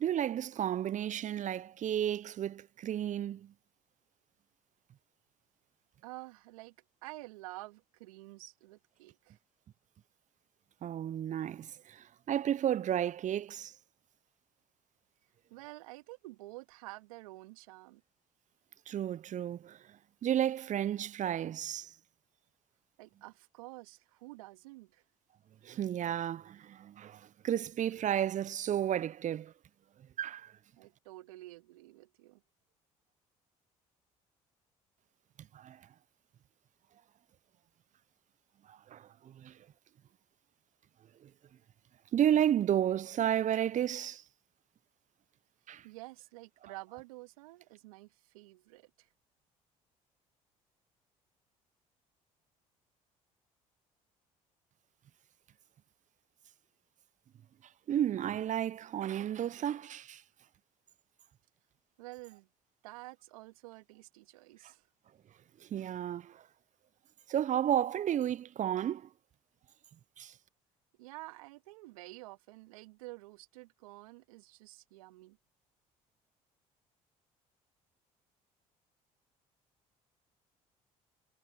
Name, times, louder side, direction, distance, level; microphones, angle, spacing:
voice 1, 0.0-3.5 10.8-13.7 18.9-21.9 25.6-29.5 30.2-30.5 35.5-35.8 38.7-39.6 41.2-41.3 42.1-44.2 45.7-45.9 57.9-60.2 65.6-66.5 67.3-69.1 70.2-70.3, right 10 dB, 45° right, 0.7 m, -32 dB
voice 2, 6.0-6.7 7.0-9.4 15.5-18.0 23.0-25.0 30.8-32.4 45.8-49.1 62.0-62.5 62.8-64.9 71.0-75.4, right 21 dB, 75° right, 2.4 m, -50 dB
hypercardioid pair, 55°, 18 cm